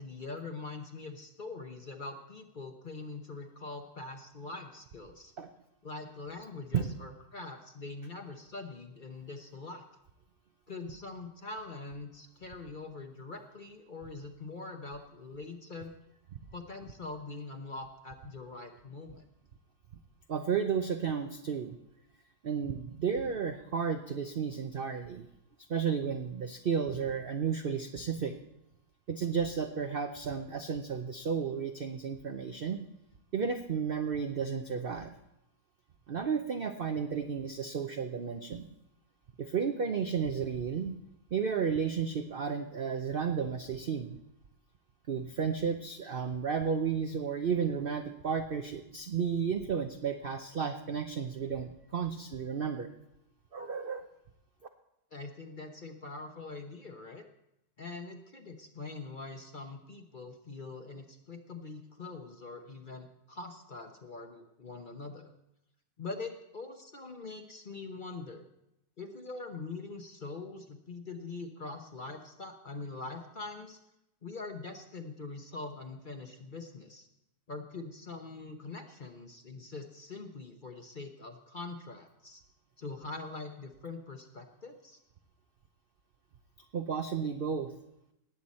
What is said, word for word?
idea reminds me of stories about people claiming to recall past life skills, like languages or crafts they never studied in this life. Could some talents carry over directly, or is it more about latent potential being unlocked at the right moment? I've heard those accounts too, and they're hard to dismiss entirely, especially when the skills are unusually specific. It suggests that perhaps some essence of the soul retains information, even if memory doesn't survive. Another thing I find intriguing is the social dimension. If reincarnation is real, maybe our relationships aren't as random as they seem. Could friendships, um, rivalries, or even romantic partnerships be influenced by past life connections we don't consciously remember? I think that's a powerful idea, right? And it could explain why some people feel inexplicably close or even hostile toward one another. But it also makes me wonder if we are meeting souls repeatedly across lifestyle, I mean lifetimes, we are destined to resolve unfinished business. Or could some connections exist simply for the sake of contracts to highlight different perspectives? Or possibly both.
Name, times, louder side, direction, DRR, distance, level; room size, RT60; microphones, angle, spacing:
voice 1, 0.0-5.3 5.8-9.8 10.7-15.9 16.5-19.2 55.1-57.2 57.8-65.3 66.0-68.4 69.0-73.8 74.2-77.1 77.5-82.4 82.8-85.0, left 3 dB, 40° left, 5 dB, 0.9 m, -43 dB
voice 2, 20.3-21.8 22.4-25.3 25.7-28.3 29.1-32.8 33.3-35.1 36.1-38.7 39.4-40.9 41.3-44.2 45.1-52.9 53.5-54.1 86.7-87.7, right 6 dB, 60° right, 6 dB, 0.6 m, -33 dB
19.0 x 7.9 x 4.2 m, 0.85 s
omnidirectional pair, 1.8 m